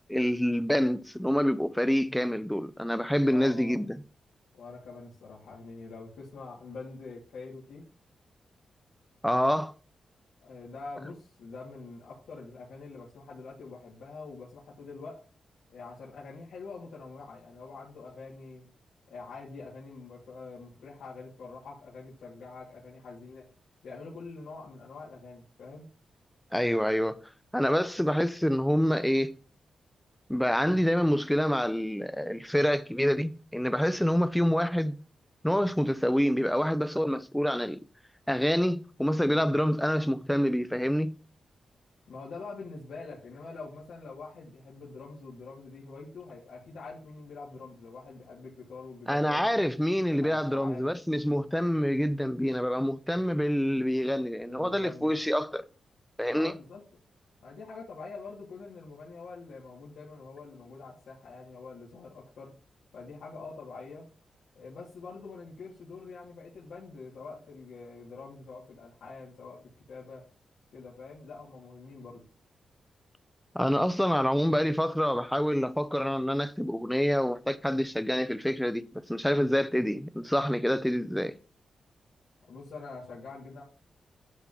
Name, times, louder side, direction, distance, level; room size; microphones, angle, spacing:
voice 1, 0.1-4.0 9.2-9.7 26.5-27.2 27.5-29.4 30.3-35.0 35.4-37.8 38.3-41.2 49.1-55.6 56.2-56.6 73.5-81.3, equal, 5° left, 0.5 m, -27 dB
voice 2, 3.2-3.8 4.6-7.8 10.4-15.2 15.7-18.7 19.1-23.5 23.8-25.9 42.1-49.6 50.2-50.9 54.4-55.2 56.3-56.8 57.4-62.5 62.9-64.1 64.5-69.6 69.9-70.2 70.7-72.2 82.5-83.6, left 4 dB, 90° left, 2.6 m, -45 dB
9.8 x 3.7 x 7.2 m
wide cardioid pair, 165°, 0 cm